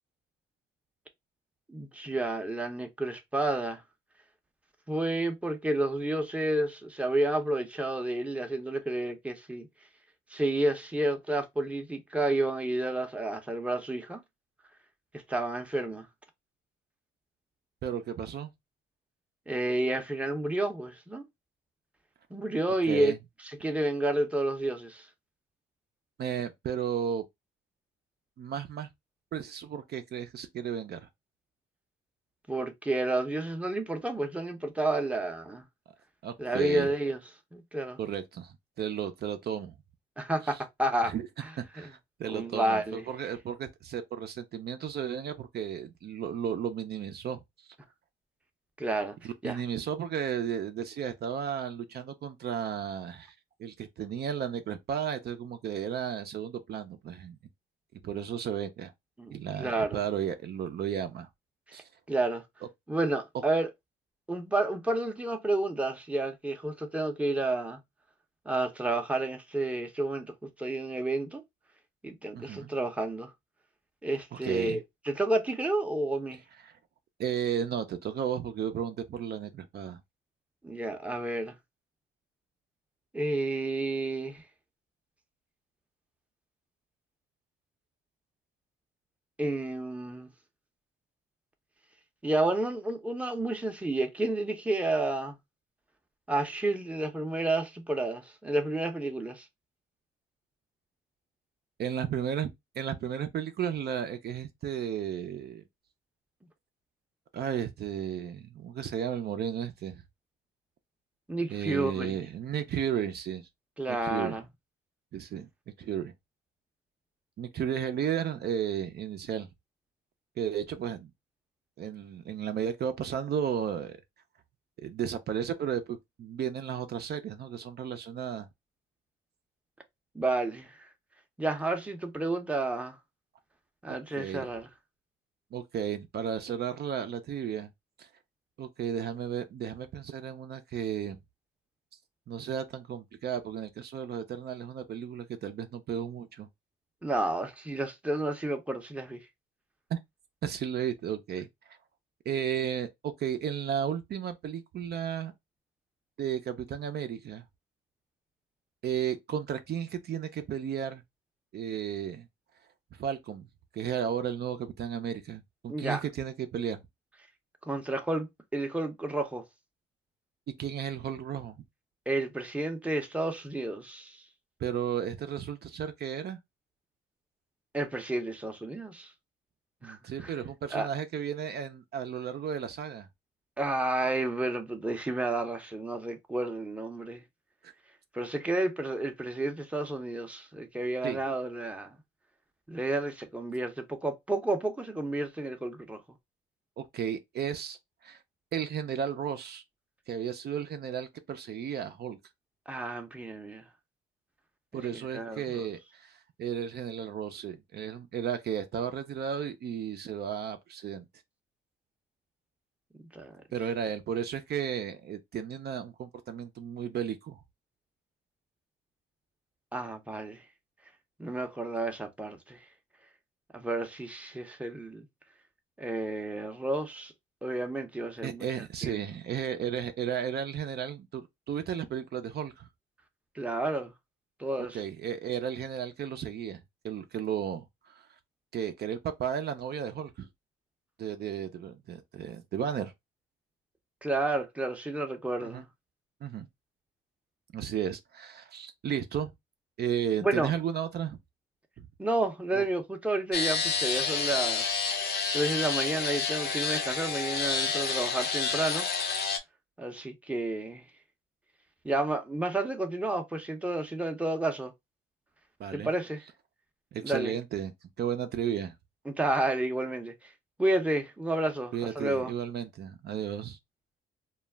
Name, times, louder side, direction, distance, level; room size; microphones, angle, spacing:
voice 1, 1.7-3.8 4.9-9.7 10.3-14.2 15.3-16.1 19.5-21.3 22.3-23.1 23.4-25.1 32.5-35.6 36.4-37.2 37.5-38.0 40.2-41.1 41.4-41.5 41.8-41.9 42.3-43.1 48.8-49.2 49.4-49.6 59.2-60.0 61.7-61.8 62.1-62.4 62.9-63.7 64.3-67.8 68.5-71.4 72.0-73.3 74.0-76.4 80.6-81.5 83.1-84.4 89.4-90.3 92.2-95.4 96.3-99.5 111.3-112.2 113.8-114.4 130.1-130.9 131.4-133.0 133.8-134.7 147.0-149.2 165.7-166.0 167.7-169.4 172.1-174.2 177.7-179.1 179.8-180.3 180.7-180.9 183.6-187.2 188.1-192.0 192.7-196.0 202.7-203.6 204.9-205.7 213.1-213.3 219.7-220.4 221.2-222.6 223.5-225.1 225.8-227.1 227.4-228.5 228.8-229.0 233.3-233.9 234.4-234.8 244.0-245.6 250.2-250.5 252.0-254.6 255.3-258.9 259.8-260.8 261.8-264.7 265.7-266.2 267.0-267.3 269.1-270.3 270.6-272.3, right 2 dB, 5° right, 0.6 m, -31 dB
voice 2, 17.8-18.5 22.9-23.2 26.2-27.2 28.4-28.9 29.3-31.1 36.2-36.9 38.0-39.7 40.4-40.6 41.0-41.3 41.6-47.4 49.2-53.3 53.6-57.4 58.0-58.9 59.3-61.3 61.7-61.8 72.3-72.7 74.3-74.8 76.6-76.8 77.2-80.0 101.8-105.6 107.3-110.0 111.5-113.5 114.0-114.4 115.1-115.5 115.8-116.1 117.4-119.5 120.4-121.1 121.8-124.0 124.8-128.5 134.2-134.4 135.5-137.7 138.0-138.1 138.6-141.2 142.3-146.5 149.9-150.0 150.4-151.5 152.3-155.3 156.2-157.4 158.8-161.0 161.5-162.3 163.0-163.5 163.7-166.8 170.6-171.6 174.6-176.4 179.8-183.1 187.6-187.7 191.0-191.2 196.8-197.8 198.0-198.2 198.5-199.6 200.1-202.2 204.7-211.1 213.5-217.4 228.2-232.7 234.7-238.0 238.5-240.3 241.0-242.9 245.4-245.6 246.2-246.5 247.5-249.3 249.8-251.2 251.8-251.9 252.5-252.6 265.6-265.9 266.9-267.7 268.0-268.7 271.7-273.6, right 9 dB, 55° right, 0.5 m, -34 dB
sound 1, 253.3-259.4, left 5 dB, 55° left, 0.7 m, -29 dB
2.3 x 2.0 x 3.3 m
cardioid pair, 90°, 20 cm